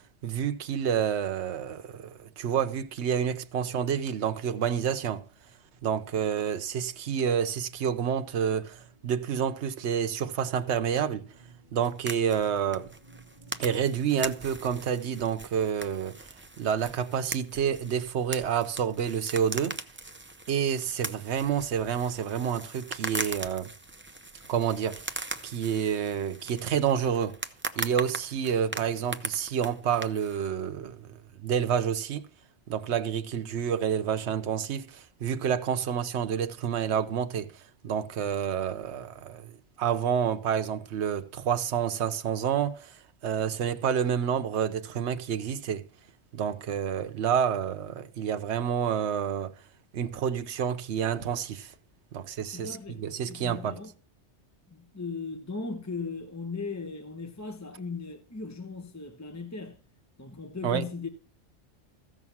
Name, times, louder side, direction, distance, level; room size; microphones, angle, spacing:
voice 1, 0.2-5.2 5.8-11.3 11.7-12.9 13.6-16.1 16.6-19.8 20.5-23.7 24.5-25.2 25.4-27.4 27.8-31.1 31.4-32.2 32.7-45.8 46.3-49.5 49.9-51.7 52.1-53.8 60.6-60.8, right 8 dB, 70° right, 1.1 m, -29 dB
sound 1, 5.3-14.2, right 4 dB, 50° left, 3.0 m, -56 dB
sound 2, 11.8-30.5, right 2 dB, 15° right, 0.6 m, -40 dB
voice 2, 52.5-53.9 54.7-59.8 60.2-61.1, left 4 dB, 15° left, 0.9 m, -38 dB
15.0 x 6.2 x 7.1 m
omnidirectional pair, 1.2 m